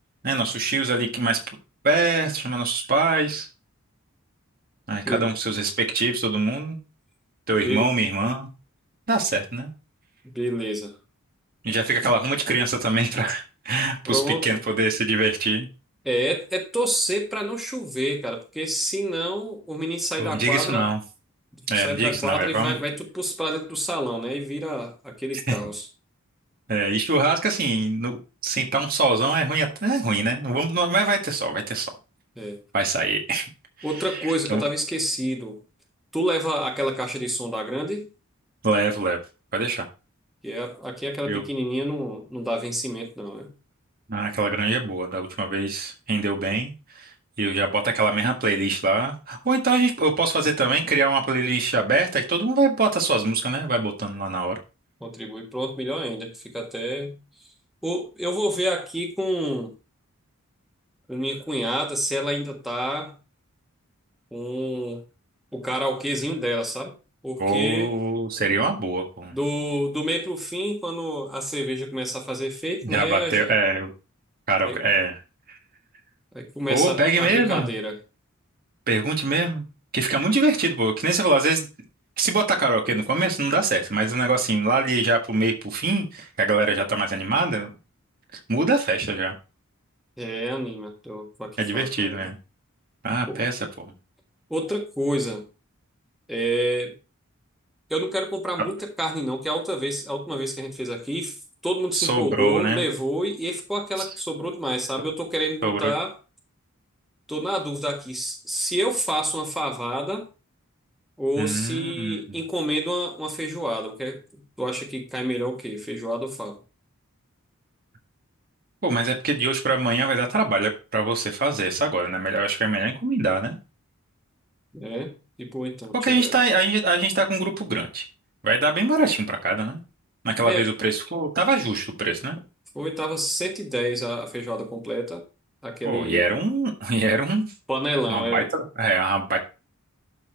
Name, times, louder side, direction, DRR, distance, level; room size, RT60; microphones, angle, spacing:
voice 1, 0.2-1.4 1.8-3.5 4.9-6.8 7.5-8.5 9.1-9.7 11.6-15.7 20.2-21.0 21.7-22.8 25.5-25.6 26.7-31.9 32.7-33.5 34.1-34.6 38.6-39.2 39.5-39.9 41.3-41.4 44.1-54.6 67.4-69.3 72.8-73.9 74.5-75.2 76.7-77.7 78.9-79.6 79.9-81.7 82.2-87.7 88.5-89.3 91.6-92.4 93.0-93.9 101.9-102.8 104.0-104.1 105.6-105.9 111.4-112.2 118.8-123.6 125.9-128.0 128.4-129.8 130.2-132.4 135.8-137.5 138.1-139.4, right 3 dB, 45° right, 3 dB, 1.7 m, -23 dB
voice 2, 10.2-10.9 14.1-14.6 16.0-20.8 21.7-25.9 32.4-32.6 33.8-35.6 36.1-38.1 40.4-43.5 55.0-57.2 57.8-59.7 61.1-63.1 64.3-65.0 65.5-66.9 67.2-67.9 69.3-73.5 74.6-74.8 76.3-78.0 90.2-92.3 93.3-93.4 94.5-95.4 96.3-96.9 97.9-101.3 101.6-106.1 107.3-110.3 111.2-116.6 124.7-126.3 130.4-130.7 132.7-135.2 135.6-136.2 137.7-138.5, right 1 dB, ahead, 1 dB, 1.5 m, -28 dB
12.0 x 4.2 x 4.3 m, 0.31 s
head